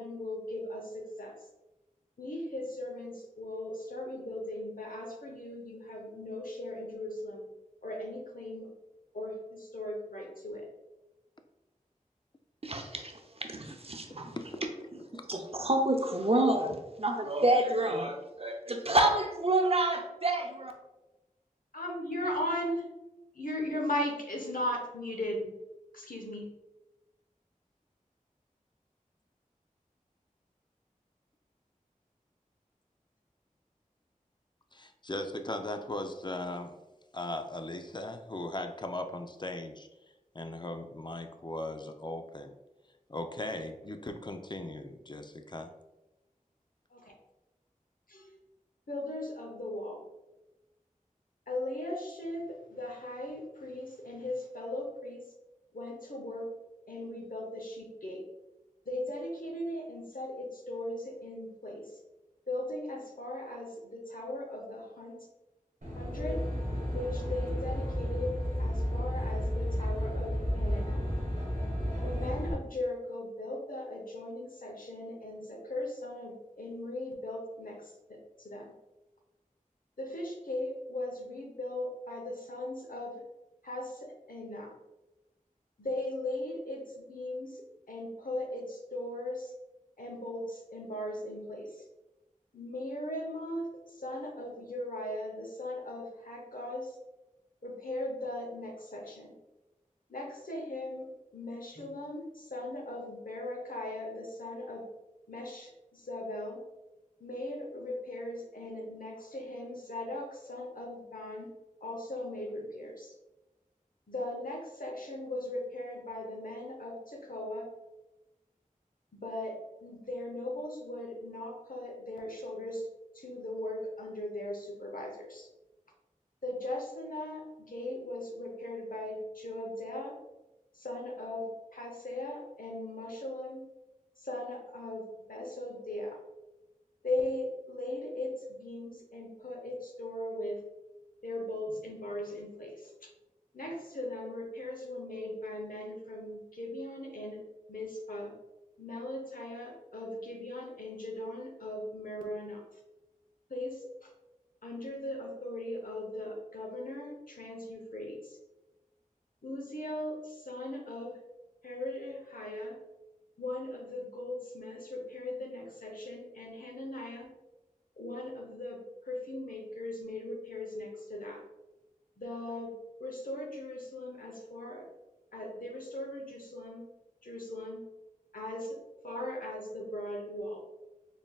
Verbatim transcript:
will give us success. We, his servants, will start rebuilding, but as for you, you have no share in Jerusalem or any claim or historic right to it. It's a public room, not a bedroom. It's a public room, not a bedroom. Um, you're on, your, your mic is not muted. Excuse me. Jessica, that was uh, uh, Elisa who had come up on stage and her mic was open. Okay, you could continue, Jessica. Okay. Builders of the wall. Eliashib, the high priest, and his fellow priests went to work and rebuilt the sheep gate. They dedicated it and set its doors in place, building as far as the Tower of the Hundred, which they dedicated as far as the Tower of Hananel. The men of Jericho built the adjoining section, and Zakur son of Imri built next to them. The fish gate was rebuilt by the sons of Hassenaah. They laid its beams and put its doors and bolts and bars in place. Meremoth, son of Uriah, the son of Hakkoz, repaired the next section. Next to him, Meshullam, son of Berechiah, the son of Meshzabel, made repairs, and next to him, Zadok, son of Ban, also made repairs. The next section was repaired by the men of Tekoa, but their nobles would not put their shoulders to the work under their supervisors. The Jeshanah gate was repaired by Joadah, son of Paseah, and Meshullam, son of Besodiah. They laid its beams and put its door with their bolts and bars in place. Next to them, repairs were made by men from Gibeon and Mizpah, Melatiah of Gibeon and Jadon of Meronoth, placed under the authority of the governor trans-Euphrates. Uziel, son of Perehiah, one of the goldsmiths, repaired the next section, and Hananiah, one of the perfume makers, made repairs next to that. The restored Jerusalem as far as they restored Jerusalem, Jerusalem as far as the broad wall.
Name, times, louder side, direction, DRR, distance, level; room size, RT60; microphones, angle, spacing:
voice 1, 0.0-1.3 2.2-7.4 7.8-8.7 9.1-10.6 21.7-22.9 23.3-25.5 25.9-26.4 46.9-47.0 48.1-48.3 48.9-50.0 51.5-55.2 55.7-56.5 56.9-58.2 58.9-61.8 62.5-65.2 65.9-66.4 66.9-71.0 72.0-77.8 78.1-78.7 80.0-83.2 83.6-84.7 85.8-87.6 87.9-89.5 90.0-91.7 92.5-93.6 94.0-96.9 97.6-99.3 100.1-101.1 101.3-104.8 105.3-106.6 107.2-111.5 111.8-113.1 114.1-117.7 119.2-119.6 119.8-122.8 123.1-125.5 126.4-127.4 127.7-130.1 130.8-133.6 134.2-136.2 137.0-138.3 138.6-140.6 141.2-142.7 143.5-147.4 147.7-148.3 148.8-152.6 153.5-153.8 154.6-158.4 159.4-161.1 161.6-162.7 163.4-167.3 168.0-168.8 169.1-171.4 172.2-172.7 173.0-174.8 175.3-176.8 177.2-177.8 178.3-178.8 179.0-180.6, left 1 dB, 75° left, 0 dB, 0.9 m, -38 dB
voice 2, 12.6-13.1 13.5-14.4 15.3-20.7, right 1 dB, 45° right, 3 dB, 0.6 m, -28 dB
voice 3, 14.4-14.9 15.1-15.4 34.7-36.8 37.1-39.9 40.3-42.5 43.1-45.7, left 1 dB, 35° left, 6 dB, 0.4 m, -38 dB
Aircraft, 65.8-72.5, equal, 70° right, 1.3 m, -32 dB
4.2 x 3.5 x 2.3 m, 1.0 s
wide cardioid pair, 45°, 14 cm